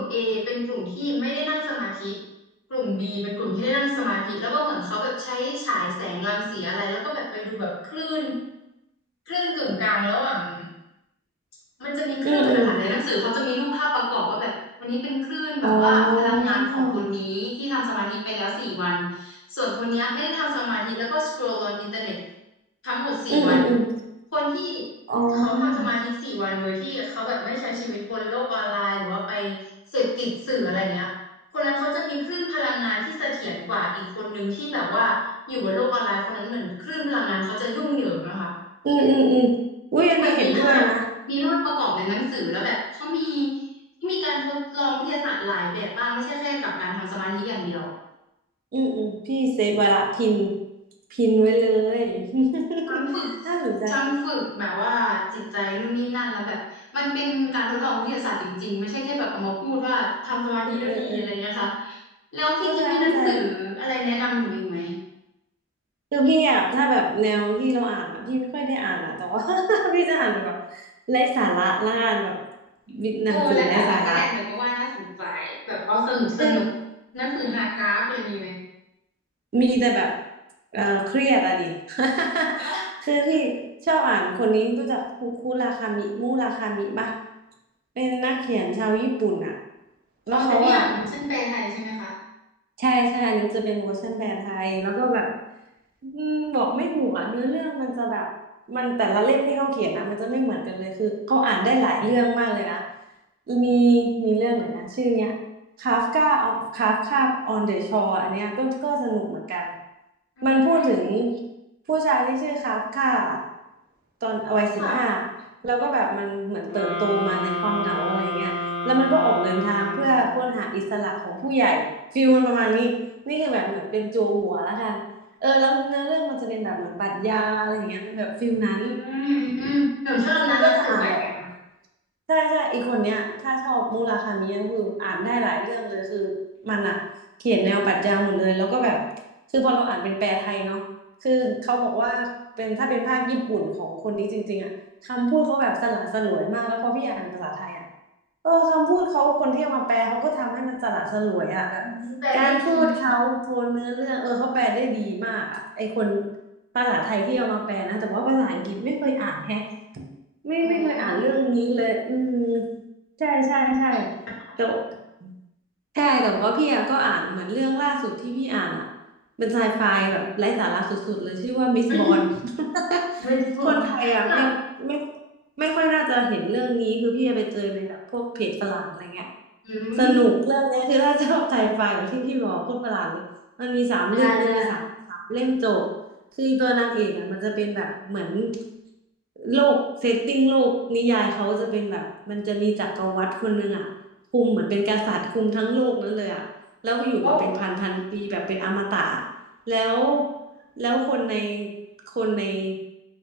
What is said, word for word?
A เป็นกลุ่มที่ไม่ได้นั่งสมาธิกลุ่ม B เป็นกลุ่มที่ได้นั่งสมาธิแล้วก็เหมือนเขาแบบใช้ฉายแสงรังสีอะไรแล้วก็แบบไปดูแบบคลื่นคลื่นกึ่งกลางระหว่างมันจะมีคลื่นอืมอืมอะค่ะในหนังสือเขาจะมีรูปภาพประกอบว่าแบบวันนี้เป็นคลื่นแบอ๋บว่าพลังองานของคนนี้ที่ทำสมาธิไปแล้วสี่วันส่วนคนเนี้ยไม่ได้ทำสมาธิแล้วก็ scroll on อินเทอร์เน็ตทั้งหมดสี่วัน อืมอืมอืมคนที่อ๋เขาทำสอมาธิสี่วันโดยที่เขาแบบไม่ใช้ชีวิตบนโลกออนไลน์หรือว่าไปเสพติดสื่ออะไรเงี้ยคนนั้นเขาจะมีคลื่นพลังงานที่เสถียรกว่าอีกคนนึงที่แบบว่าอยู่บนโลกออนไลน์คนนั้นเหมือนคลื่นพลังงานเขาจะยุ่งเหยิงอะค่ะอืมอืมอืมอุ้ยอันนี้เห็นมันมีภาพด้วยนะมีภาพประกอบในหนังสือแล้วแบบเขามีมีการทดลองวิทยาศาสตร์หลายแบบมากไม่ใช่แค่กับการทำสมาธิอย่างเดียวอืมอืมพี่เซฟไว้ละพินพินไว้เลย ทั้งฝึก น่าสนใจทั้งฝึกแบบว่าจิตใจนู่นนี่นั่นแล้วแบบมันเป็นการทดลองวิทยาศาสตร์จริงๆไม่ใช่แค่แบบเอามาพูดว่าทำสมาเอธิแล้วดีอเออเอออะไรเงี้ยค่ะแล้วพี่เข้าใจกิฟมีหเข้าใจ นังสืออะไรแนะนำหนูอีกไหมคือพี่อ่ะถ้าแบบแนวที่เราอ่านอ่ะพี่ไม่ค่อยได้อ่านอ่ะแต่ว่าพี่จะอ่านเป็นแบบไร้สาระละกันแบบหนัโอ้งสือและสาระไร้สาระก็ได้หนูก็ว่าน่าสนใจแบบว่าสนุกสเช่นนุกหนังสือหากราฟอะไรมีไหม มีแต่แบบเออเครียดอะดิคือพี่ชอบอ่านคนนี้รู้จักคุคุราคามิมุราคามิปะเป็นนักเขียนชาวญี่ปุ่นอะแล้อ๋อแต่วเขาอะ พี่อ่านเวอร์ชันแปลไทยใช่ไหมคะใช่ใช่อันนี้จะเป็นเวอร์ชันแปลไทยแล้วก็แบบอืมบอกไม่ถูกอ่ะเนื้อเรื่องมันจะแบบมันแต่ละเล่มที่เขาเขียนนะมันจะไม่เหมือนกันเลยคือเขาอ่านได้หลายเรื่องมากเลยนะมีมีเรื่องไหนนะชื่อเนี้ยคาฟกาคาฟคาออนเดอะชอร์อันเนี้ยก็ก็สนุกเหมือนกันอืมันพูดถึงมผู้ชายที่ชื่อคาฟกาตอนวัยสิบห้าค่ะแล้วก็แบบมันเหมือนเติบโตมาในความเหงาอะไรเงี้ย แล้วมันก็ออกเดินทางเพื่อค้นหาอิสระของผู้ใหญ่ฟีลมันประมาณนี้นี่คือแบบเหมือนเป็นโจหัวแล้วกันเออแล้วเนื้อเรื่องมันจะเป็นแบบเหมือนปรัชญาอะไรอย่างเงี้ยเป็นแบบฟีลนั้นอืมอืมหนูชอบนะหนังก็จะสืออ่านแบบ แบบนั้นใช่ใช่อีกคนเนี้ยถ้าชอบมุราคามิก็คืออ่านได้หลายเรื่องเลยคือมันอะเขียนแนวปรัชญาหมดเลยแล้วก็แบบคือพอเราอ่านเป็นแปลไทยเนาะคือเขาบอกว่าเป็นถ้าเป็นภาพญี่ปุ่นของคนนี้จริงๆอะคำพูดเขาแบบสละสลวยมากแล้วพอพี่อ่านเป็นภาษาไทยอะเออคำพูดเขาคนที่เอามาแปลเขาก็ทำให้มันสละสลวยอะแบบแปลการพูได้ดีดเขาโทนเนื้อเรื่องเออเขาแปลได้ดีมากอะไอคนภาษาไทยที่เอามาแปลนะแต่ว่าภาษาอังกฤษไม่เคยอ่านแฮะ ไม่อ๋ไม่เคยอ่านอเรื่องนี้เลยอืมใช่ใช่ใช่แต่ใช่แต่ว่าพี่อะก็อ่านเหมือนเรื่องล่าสุดที่พี่อ่านอะเป็นไซไฟแบบไร้สาระสุดๆเลยชื่อว่ามิสบอน เวสบ คนไทยอะไม่ไม่ไม่ค่อยน่าจะเห็นเรื่องนี้คือพี่ไปเจอในแบบพวกเพจฝรั่งอะไรเงี้ยอืสนุกมเรื่องเนี้ยคือถ้าชอบไซไฟแบบที่พี่บอกโคตรประหลาดเลยมันมีสามเรื่ได้องมันได้มีสามสามเล่มจบ คือตัวนางเอกอ่ะมันจะเป็นแบบเหมือนโลกเซตติ้งโลกนิยายเขาจะเป็นแบบมันจะมีจักรวรรดิคนหนึ่งอ่ะคุมเหมือนเป็นกษัตริย์คุมทั้งโลกนั้นเลยอ่ะแล้วอยู่โอ้มาเป็นพันพันปีแบบเป็นอมตะแล้วแล้วคนในคนใน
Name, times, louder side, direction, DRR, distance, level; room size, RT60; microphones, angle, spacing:
voice 1, 0.0-2.2 2.7-8.4 9.3-10.7 11.8-14.5 14.8-22.2 22.8-23.7 24.3-24.9 25.3-29.5 29.9-31.1 31.5-35.2 35.5-38.5 40.2-40.8 41.3-43.5 44.0-47.9 52.9-53.3 53.9-62.0 62.3-64.9 73.3-76.6 77.1-78.5 82.6-82.8 90.3-91.0 91.3-92.2 110.4-111.0 114.8-115.0 128.9-131.5 151.8-153.0 160.6-161.2 171.9-172.2 173.2-174.5 179.6-180.2 184.1-184.7 197.2-197.5, left 1 dB, 85° left, -5 dB, 0.9 m, -26 dB
voice 2, 12.2-12.7 15.6-17.1 23.3-23.9 25.1-25.9 38.8-39.6 39.9-41.0 48.7-50.5 51.1-53.0 53.4-54.0 60.8-61.3 62.6-63.4 66.1-72.4 72.9-74.2 76.4-76.6 79.5-80.1 80.7-83.6 83.8-87.2 88.0-89.6 90.3-90.9 92.8-95.3 96.0-98.3 98.7-102.8 103.5-105.3 105.8-109.7 110.4-111.4 111.9-113.4 114.2-115.2 115.6-118.5 118.8-123.0 123.3-125.0 125.4-129.0 130.4-131.2 132.3-136.4 136.6-137.0 137.4-139.1 139.5-140.8 141.2-142.3 142.6-144.7 145.0-147.8 148.4-151.8 152.3-156.3 156.7-159.6 159.9-160.0 160.4-162.7 163.2-164.1 164.6-164.8 165.2-165.3 165.9-168.9 169.4-172.3 172.6-173.2 173.6-174.5 174.8-175.0 175.6-179.3 180.0-183.2 183.6-184.8 185.1-185.9 186.4-188.6 189.4-193.9 194.3-196.4 196.8-199.2 199.7-200.3 200.8-201.7 202.2-202.8, right 2 dB, 45° right, 2 dB, 0.3 m, -23 dB
sound 1, 116.7-120.6, left 2 dB, 30° left, 0.4 m, -29 dB
2.1 x 2.1 x 2.7 m, 0.89 s
head